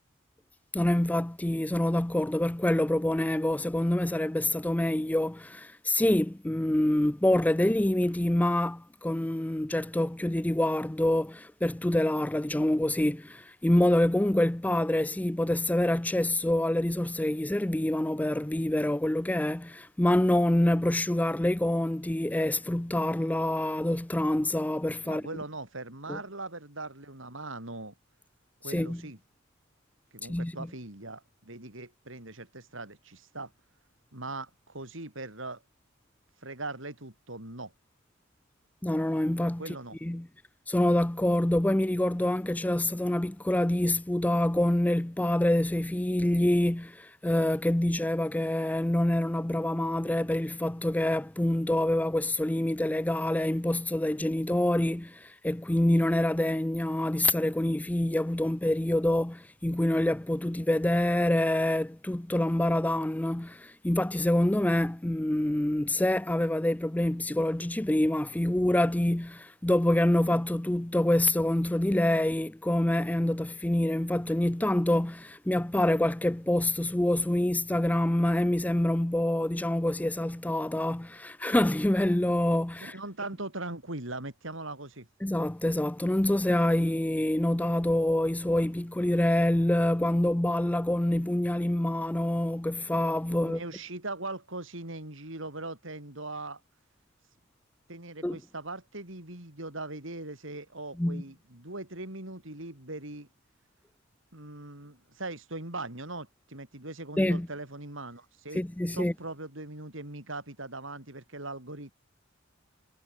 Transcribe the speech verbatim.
No, no, infatti sono d'accordo, per quello proponevo, secondo me sarebbe stato meglio, sì, mh, porre dei limiti, ma con un certo occhio di riguardo per tutelarla, diciamo così, in modo che comunque il padre sì, potesse avere accesso alle risorse che gli servivano per vivere o quello che è, ma non prosciugarle i conti e sfruttarla ad oltranza per No, fare... quello no, fermarla per darle una mano, Sì, quello sì, che sì, comunque sì, è tua sì. figlia, vedi che prende certe strade, ci sta, ma così per fregarle tutto, no, No, no, no, infatti quello no. sono d'accordo. Poi mi ricordo anche c'era stata una piccola disputa con il padre dei suoi figli, eh, che diceva che non era una brava madre per il fatto che appunto aveva questo limite legale imposto dai genitori e quindi non era degna di stare con i figli. Ha avuto un periodo in cui non li ha potuti vedere, tutto l'ambaradan. Infatti, secondo me, mh, se aveva dei problemi psicologici prima, figurati dopo che hanno fatto tutto questo contro di lei, come è andato a finire. Infatti, ogni tanto mi appare qualche post suo su Instagram e mi sembra un po', diciamo così, esaltata a livello... Non tanto tranquilla, mettiamola così. Esatto, esatto. Non so se hai notato i suoi piccoli reel quando balla con i pugnali in mano, che fa... Mi è uscita qualcosina in giro, però tendo a tenere questa parte di video da vedere se ho quei due tre minuti liberi. Mm, sai, sto in bagno, no? Ti metti due secondi col Sì, telefono in mano. sì, Se sì, so sì. proprio due minuti e mi capita davanti perché l'algoritmo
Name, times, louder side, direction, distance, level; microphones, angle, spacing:
voice 1, 0.7-25.2 26.1-26.2 28.6-29.0 30.3-30.7 38.8-39.7 40.0-40.3 40.7-83.0 85.2-93.6 98.2-98.4 101.0-101.2 107.2-107.5 108.5-109.1, left 1 dB, 5° left, 0.4 m, -26 dB
voice 2, 25.0-27.9 28.6-29.2 30.1-33.5 34.1-35.6 36.4-37.7 39.6-40.0 82.8-85.1 93.3-96.6 97.9-103.3 104.3-108.6 108.9-111.9, right 2 dB, 60° right, 4.7 m, -40 dB
head